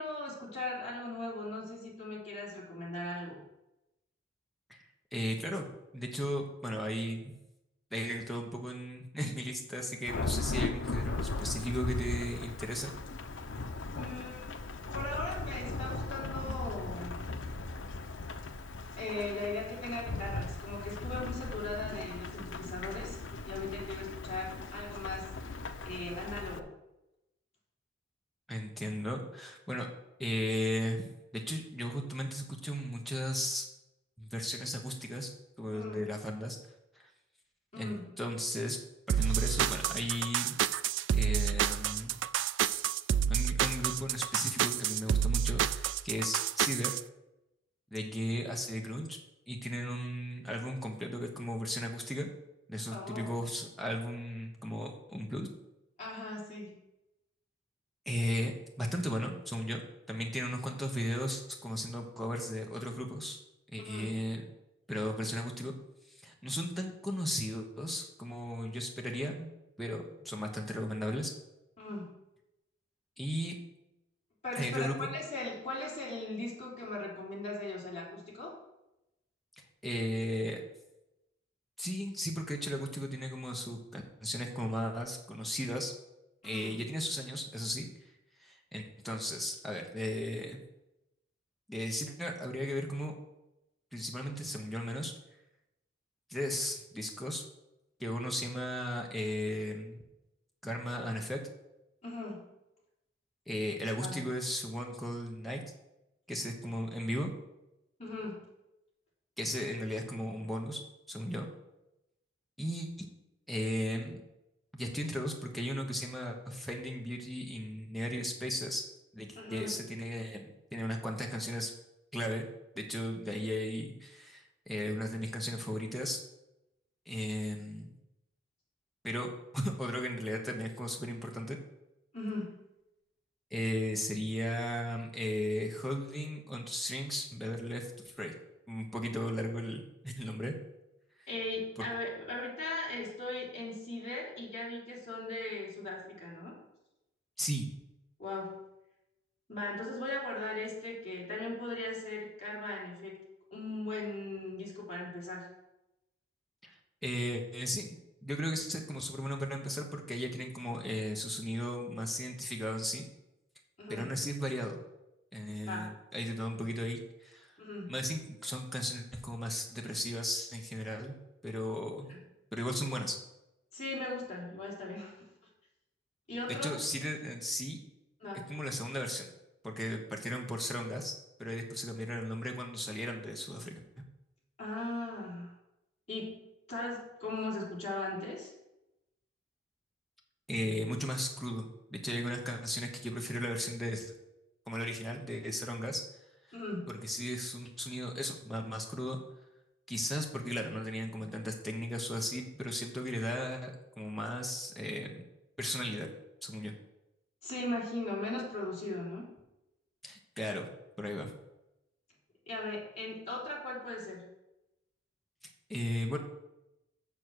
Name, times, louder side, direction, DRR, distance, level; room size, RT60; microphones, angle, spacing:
voice 1, 0.0-3.4 14.0-17.4 18.9-23.2 23.4-25.3 25.8-26.7 35.7-36.0 37.7-38.1 52.9-53.3 56.0-56.8 63.8-64.1 71.8-72.1 74.4-78.6 86.4-86.8 102.0-102.4 104.0-104.2 108.0-108.4 119.4-119.7 132.1-132.5 141.3-146.6 148.2-148.6 149.5-153.2 153.5-155.5 163.8-164.1 165.6-165.9 167.6-167.9 172.1-172.2 173.7-175.3 176.3-176.8 178.2-178.5 184.6-185.5 186.1-186.4 186.7-188.5 196.5-196.9 207.4-209.3 212.5-214.2, left 2 dB, 35° left, -5 dB, 3.7 m, -39 dB
voice 2, 5.1-5.7 5.9-7.3 7.9-12.9 28.5-29.9 30.2-33.7 34.2-35.3 35.6-36.6 37.8-38.8 39.1-40.6 41.1-42.2 43.3-47.0 47.9-49.2 49.5-52.3 52.7-55.5 58.1-59.8 60.1-63.4 63.7-64.4 64.9-65.7 66.2-69.5 69.8-71.3 73.2-73.6 74.5-75.1 79.8-80.6 81.8-85.9 86.4-87.9 88.4-90.6 91.7-93.2 93.9-95.1 96.3-97.4 98.0-100.0 100.6-101.4 103.5-105.6 106.3-107.3 109.4-110.8 111.1-111.5 112.6-113.1 113.5-114.2 114.7-118.8 119.1-121.7 122.1-122.5 122.8-126.2 127.1-127.9 129.0-131.6 133.5-138.3 138.7-140.5 141.8-141.9 147.4-147.8 156.6-156.8 157.0-163.0 163.9-164.8 165.3-167.5 167.9-171.2 171.4-172.1 172.5-173.2 176.6-177.8 178.5-179.3 179.6-181.1 181.4-183.8 190.5-194.1 194.7-196.0 196.9-199.2 199.9-205.3 205.6-206.1 206.4-206.7 210.0-210.7 211.0-211.3 215.7-216.2, equal, ahead, 0 dB, 1.1 m, -36 dB
Thunderstorm / Rain, 10.1-26.6, left 3 dB, 85° left, 0.7 m, -38 dB
sound 1, 39.1-47.0, right 8 dB, 80° right, 0.4 m, -29 dB
7.3 x 7.0 x 6.4 m, 0.90 s
head